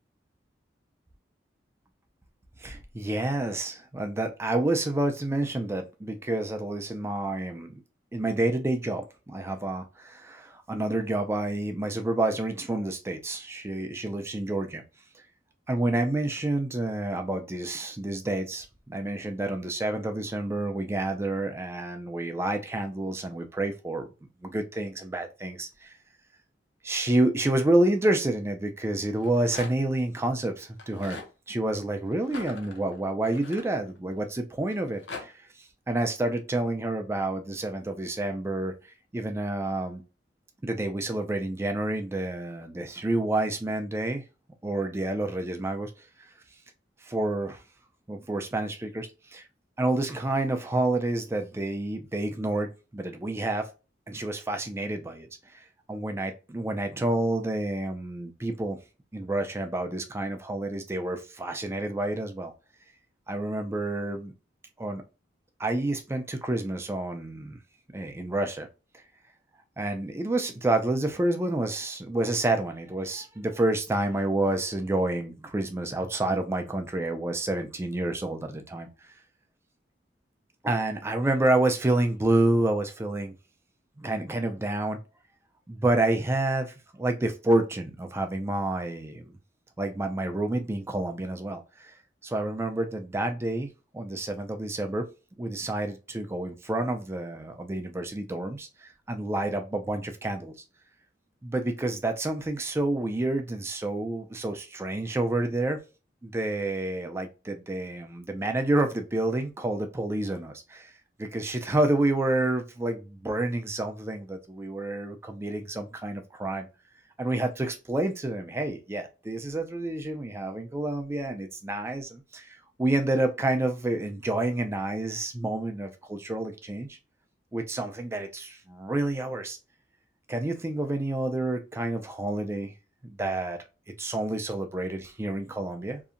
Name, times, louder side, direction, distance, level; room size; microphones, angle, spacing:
voice 1, 2.6-7.7 8.1-14.8 15.7-24.1 24.4-25.9 26.8-31.2 31.5-40.0 40.6-44.2 44.6-45.9 46.2-46.3 47.0-47.6 48.1-49.5 49.8-53.7 54.1-58.8 59.1-62.5 63.3-64.3 64.8-65.0 65.6-67.6 67.9-68.7 69.8-78.9 80.6-83.3 84.0-85.0 85.7-89.4 89.8-91.9 92.2-95.1 95.4-100.5 101.4-105.8 106.2-110.9 111.2-116.7 117.2-127.0 127.5-129.6 130.3-132.7 133.0-133.6 134.0-136.0, right 2 dB, 15° right, 0.3 m, -29 dB
Rattle, 29.1-30.0 30.7-31.3 32.2-34.2 34.7-35.2, left 3 dB, 75° left, 0.6 m, -41 dB
2.7 x 2.1 x 2.4 m
head